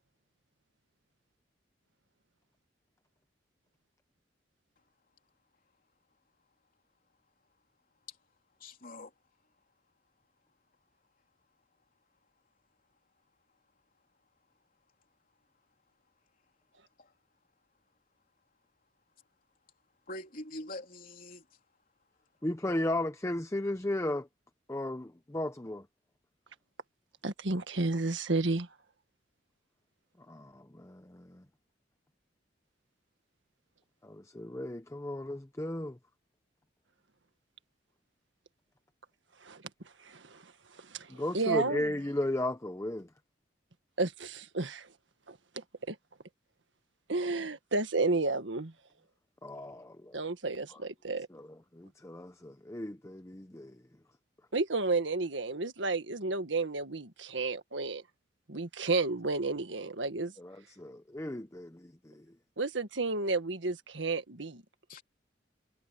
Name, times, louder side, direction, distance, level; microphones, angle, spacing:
voice 1, 8.6-9.1 17.0-17.1 20.1-21.4 64.9-65.0, left 1 dB, 50° left, 3.5 m, -44 dB
voice 2, 22.4-24.3 24.7-25.9 30.2-31.4 34.0-36.0 41.1-43.1 49.4-50.2 51.3-51.5 51.7-53.8 60.4-62.3, left 1 dB, 15° left, 0.7 m, -35 dB
voice 3, 27.2-28.7 39.4-39.6 40.0-41.9 44.0-44.9 45.3-45.9 47.1-48.7 50.1-51.3 54.5-58.0 58.5-60.3 62.6-64.6, right 3 dB, 85° right, 1.7 m, -32 dB
head